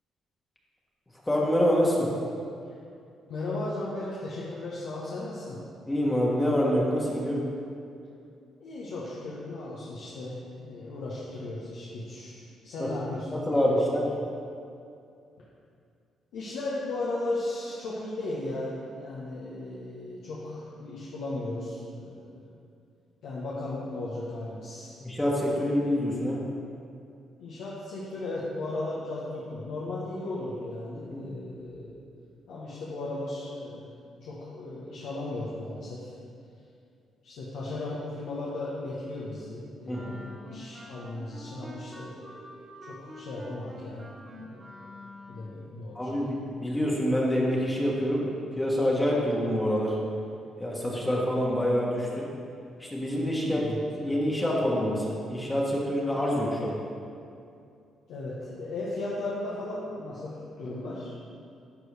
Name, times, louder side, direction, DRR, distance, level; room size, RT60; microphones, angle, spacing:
voice 1, 1.2-2.1 5.9-7.5 12.8-12.9 13.3-14.1 25.0-26.4 31.1-31.2 39.9-40.1 45.9-50.0 50.6-52.3 52.8-53.6 53.9-56.8, equal, 15° left, -4 dB, 1.3 m, -26 dB
voice 2, 3.3-5.6 8.6-14.0 16.3-22.4 23.2-24.9 27.4-32.0 32.5-33.9 34.2-36.1 37.2-44.1 44.4-44.8 45.3-46.1 53.4-53.8 58.1-61.1, left 2 dB, 80° left, -7 dB, 1.1 m, -36 dB
Wind instrument woodwind instrument, 39.9-45.6, left 1 dB, 20° right, 1.5 m, -46 dB
11.5 x 4.6 x 3.4 m, 2.5 s
cardioid pair, 90°, 0 cm